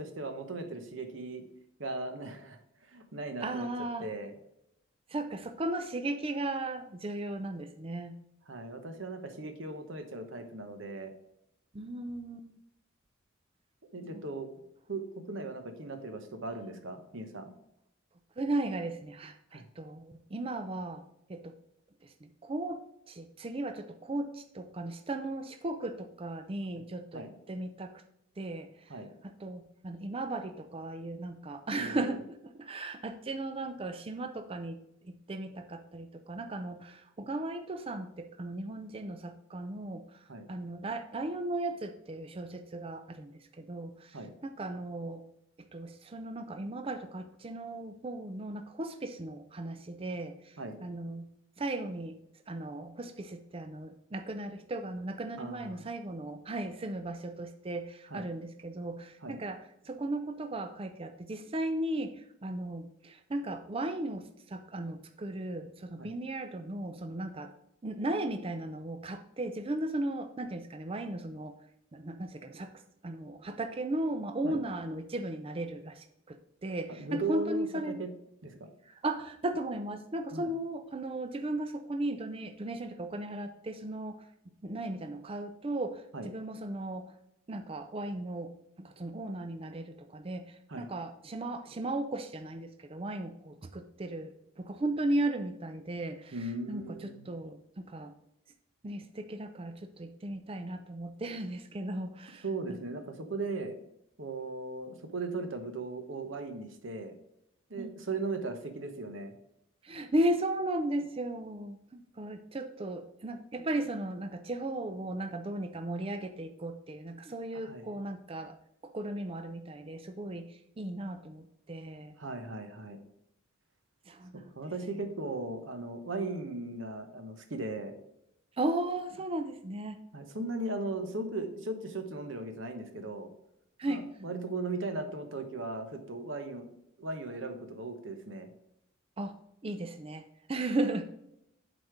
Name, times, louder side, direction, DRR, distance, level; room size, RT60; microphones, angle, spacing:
voice 1, 0.0-1.4 1.8-2.6 2.9-3.7 4.0-4.3 8.5-11.1 13.9-14.5 14.9-17.5 19.5-19.7 26.8-26.9 27.1-27.3 28.9-29.1 31.7-32.2 40.3-40.5 44.1-44.3 50.6-50.8 55.4-55.8 58.1-58.3 59.2-59.4 66.0-66.1 74.4-74.6 76.9-78.1 78.4-78.7 80.3-80.5 86.1-86.3 90.7-90.9 96.3-97.3 102.4-103.7 104.2-107.1 107.7-109.3 117.5-118.0 122.2-123.0 124.3-128.0 130.1-133.3 133.9-136.7 137.0-138.5, right 2 dB, 70° right, 7 dB, 1.0 m, -38 dB
voice 2, 3.4-4.1 5.1-8.1 11.7-12.5 14.1-14.2 18.4-21.0 21.3-21.5 22.4-22.8 23.1-27.9 28.4-28.7 29.4-34.8 35.0-40.0 40.5-44.2 44.4-45.2 45.7-50.5 50.8-51.3 51.6-52.2 52.5-59.6 59.9-67.5 67.8-71.5 71.9-72.7 73.0-78.0 78.9-84.2 84.6-87.1 87.5-88.5 88.8-94.3 94.6-96.4 96.7-98.1 98.8-102.4 102.7-102.8 107.8-107.9 109.8-118.6 118.9-122.1 124.1-124.5 128.6-130.0 133.8-134.3 139.2-139.4 139.6-140.2 140.5-141.0, right 1 dB, 30° right, 8 dB, 0.5 m, -36 dB
7.8 x 4.2 x 4.9 m, 0.80 s
head